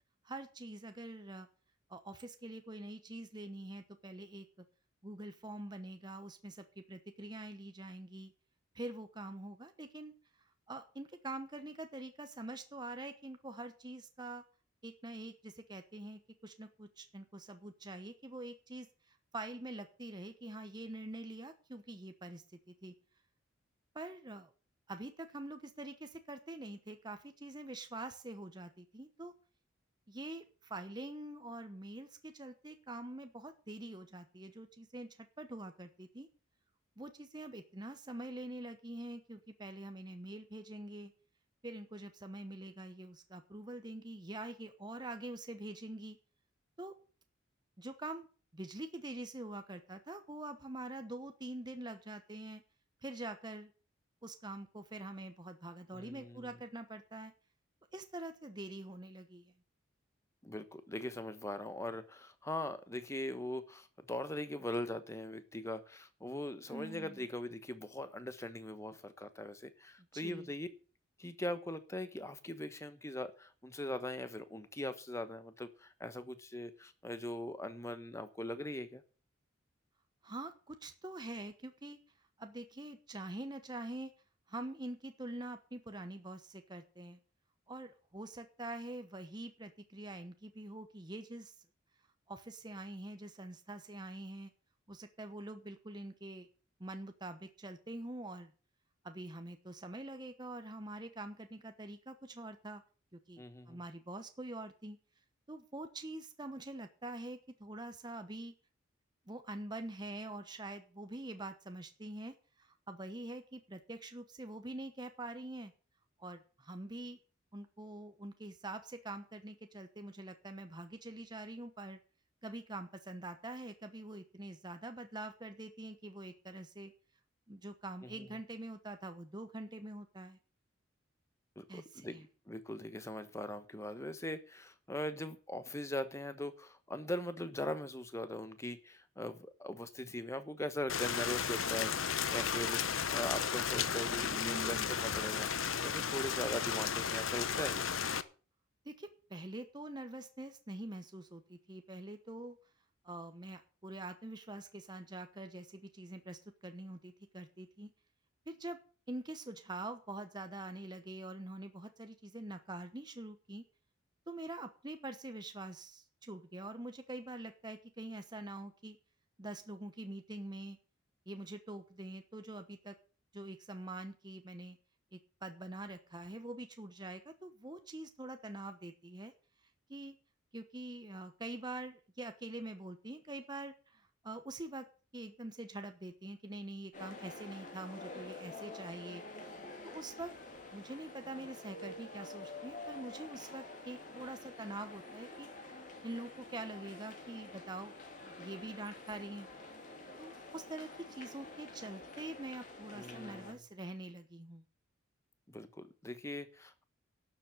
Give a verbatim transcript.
हर चीज़ अगर अ, ऑफ़िस के लिए कोई नई चीज़ लेनी है तो पहले एक गूगल फ़ॉर्म बनेगा, उसमें सबकी प्रतिक्रियाएँ ली जाएँगी, फिर वो काम होगा। लेकिन अ, इनके काम करने का तरीका समझ तो आ रहा है कि इनको हर चीज़ का एक ना एक जिसे कहते हैं कि कुछ न कुछ इनको सबूत चाहिए कि वो एक चीज़ फ़ाइल में लगती रहे कि हाँ, ये निर्णय लिया क्योंकि ये परिस्थिति थी। पर अ, अभी तक हम लोग इस तरीके से करते नहीं थे, काफ़ी चीज़ें विश्वास से हो जाती थी। तो ये फाइलिंग और मेल्स के चलते काम में बहुत देरी हो जाती है, जो चीज़ें झटपट हुआ करती थी, वो चीज़ें अब इतना समय लेने लगी हैं क्योंकि पहले हम इन्हें मेल भेजेंगे, फिर इनको जब समय मिलेगा ये उसका अप्रूवल देंगी या ये और आगे उसे भेजेंगी। तो जो काम बिजली की तेज़ी से हुआ करता था, वो अब हमारा दो तीन दिन लग जाते हैं, फिर जाकर उस काम को फिर हमें बहुत भागा-दौड़ी में पूरा हुँ। करना पड़ता है। तो इस तरह से देरी होने लगी है। बिल्कुल, देखिए समझ पा रहा हूँ और हाँ, देखिए वो तौर-तरीके बदल जाते हैं व्यक्ति का, वो समझने का हुँ। तरीका भी देखिए बहुत अंडरस्टैंडिंग में बहुत फ़र्क आता है वैसे। तो ये जी। बताइए कि क्या आपको लगता है कि आपकी अपेक्षाएँ उनकी ज़्या उनसे ज़्यादा हैं या फिर उनकी आपसे ज़्यादा है? मतलब ऐसा कुछ अ, जो अनबन आपको लग रही है क्या? हाँ, कुछ तो है क्योंकि अब देखिए चाहे न चाहे हम इनकी तुलना अपनी पुरानी बॉस से करते हैं और हो सकता है वही प्रतिक्रिया इनकी भी हो कि ये जिस ऑफ़िस से आई हैं, जिस संस्था से आई हैं, हो सकता है वो लोग बिल्कुल इनके मन मुताबिक चलते हों और अभी हमें तो समय लगेगा और हमारे काम करने का तरीका कुछ और था क्योंकि हुँ, हुँ, हुँ। हमारी बॉस कोई और थी। तो वो चीज़ का मुझे लगता है कि थोड़ा-सा अभी वो अनबन है और शायद वो भी ये बात समझती हैं। अब वही है कि प्रत्यक्ष रूप से वो भी नहीं कह पा रही हैं और हम भी उनको उनके हिसाब से काम करने के चलते मुझे लगता है मैं भागी चली जा रही हूँ, पर कभी काम पसंद आता है, कभी वो इतने ज़्यादा बदलाव कर देती हैं कि वो एक तरह से जो काम हुँ, हुँ, एक हुँ। घंटे में होता था, वो दो घंटे में होता है। बिल्कुल, ऐसे। देख बिल्कुल देखिए समझ पा रहा हूँ आपकी बात। वैसे अ, जब ऑफ़िस जाते हैं तो अंदर मतलब ज़रा महसूस क्या होता है उनकी अ, उपस्थिति में? आपको कैसा लगता है नर्वस लगता है या फिर अ, आपको ऐसा लगता है कि ये इम्प्रेस करना पड़ेगा या फिर थोड़े ज़्यादा डिमांडिंग है, ऐसा लगता है? देखिए, पहले तो नर्वसनेस नहीं महसूस होती थी। पहले तो अ, मैं पूरे आत्मविश्वास के साथ जाकर जैसी भी चीज़ें प्रस्तुत करनी होती थी, करती थी। फिर जब इनके सुझाव बहुत ज़्यादा आने लगे और इन्होंने बहुत सारी चीज़ें नकारनी शुरू की, तो मेरा अपने पर से विश्वास छूट गया और मुझे कई बार लगता है कि कहीं ऐसा ना हो कि दस लोगों की मीटिंग में ये मुझे टोक दें, तो जो अभी तक जो एक सम्मान की मैंने एक पद बना रखा है, वो भी छूट जाएगा। तो वो चीज़ थोड़ा तनाव देती है कि क्योंकि अ, कई बार ये अकेले में बोलती हैं, कई बार अ, उसी वक़्त ये एकदम से झड़प देती हैं कि नहीं-नहीं ये काम ऐसे नहीं था, मुझे तो ये ऐसे चाहिए। तो उस वक़्त मुझे नहीं पता मेरे सहकर्मी क्या सोचते हैं, पर मुझे उस वक़्त एक थोड़ा-सा तनाव होता है कि इन लोगों को क्या लगेगा कि बताओ ये भी डाँट खा रही हैं। तो उस तरह की चीज़ों के चलते मैं अब थोड़ा-सा हुँ, नर्वस रहने लगी हूँ। बिल्कुल। देखिए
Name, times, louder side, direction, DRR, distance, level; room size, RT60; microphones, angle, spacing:
voice 1, 0.2-1.5 1.9-4.5 5.0-8.3 8.7-14.4 14.8-22.9 23.9-24.5 24.9-29.3 30.1-36.3 37.0-41.1 41.6-46.2 46.8-46.9 47.8-48.3 48.5-52.6 53.0-53.7 54.2-57.3 57.9-59.5 66.7-67.2 70.1-70.5 80.2-82.0 82.4-84.1 84.5-87.2 87.7-91.5 92.3-94.5 94.9-96.5 96.8-98.5 99.0-102.8 103.1-105.0 105.5-108.5 109.3-115.7 116.2-117.2 117.5-122.0 122.4-126.9 127.5-130.4 131.7-132.2 144.1-144.9 148.8-152.6 153.0-157.9 158.5-158.8 159.1-163.6 164.3-169.0 169.4-170.8 171.3-173.0 173.3-174.8 175.1-179.3 179.9-180.2 180.5-184.9 185.1-189.2 189.8-190.3 190.7-198.0 198.2-199.5 200.2-204.6, right 2 dB, 20° right, 8 dB, 1.1 m, -45 dB
voice 2, 55.9-56.5 60.4-70.7 71.2-79.0 103.4-103.8 131.6-132.2 132.5-142.8 143.1-147.9 202.9-203.6 205.5-206.8, left 1 dB, 15° left, 11 dB, 1.1 m, -41 dB
Rain, 140.9-148.2, left 7 dB, 85° left, 0.9 m, -34 dB
sound 1, 186.9-203.5, left 2 dB, 40° left, 2.9 m, -49 dB
12.0 x 7.5 x 8.3 m, 0.38 s
head